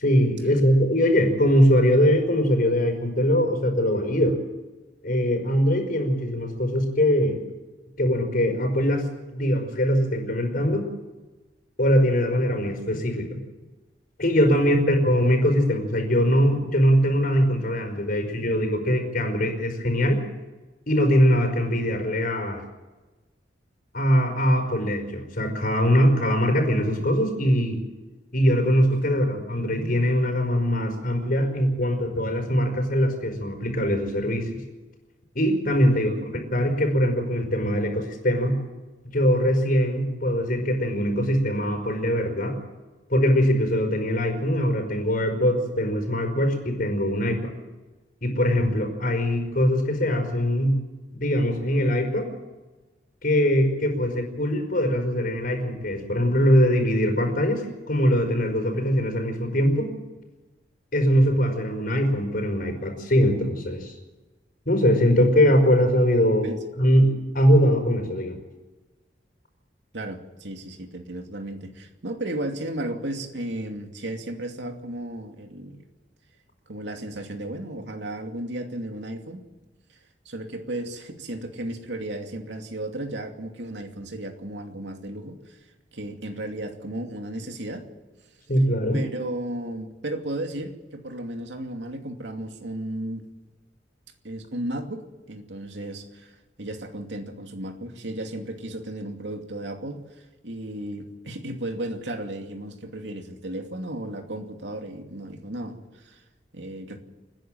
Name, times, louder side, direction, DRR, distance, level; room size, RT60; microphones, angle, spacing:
voice 1, 0.0-4.4 5.0-7.4 8.0-10.9 11.8-13.4 14.2-20.2 20.9-22.6 23.9-27.8 28.3-34.6 35.3-38.6 39.1-42.6 43.1-47.5 48.2-50.8 51.1-52.3 53.2-59.9 60.9-63.9 64.7-66.5 66.8-68.4 88.5-89.0, equal, 55° left, 1 dB, 4.5 m, -22 dB
voice 2, 14.5-14.9 35.9-36.3 66.2-66.6 69.9-75.8 76.7-79.4 80.2-85.6 85.9-87.9 88.9-93.2 94.2-96.3 96.6-106.2 106.5-107.0, right 1 dB, 80° right, 4 dB, 2.6 m, -34 dB
29.0 x 10.5 x 9.0 m, 1.2 s
head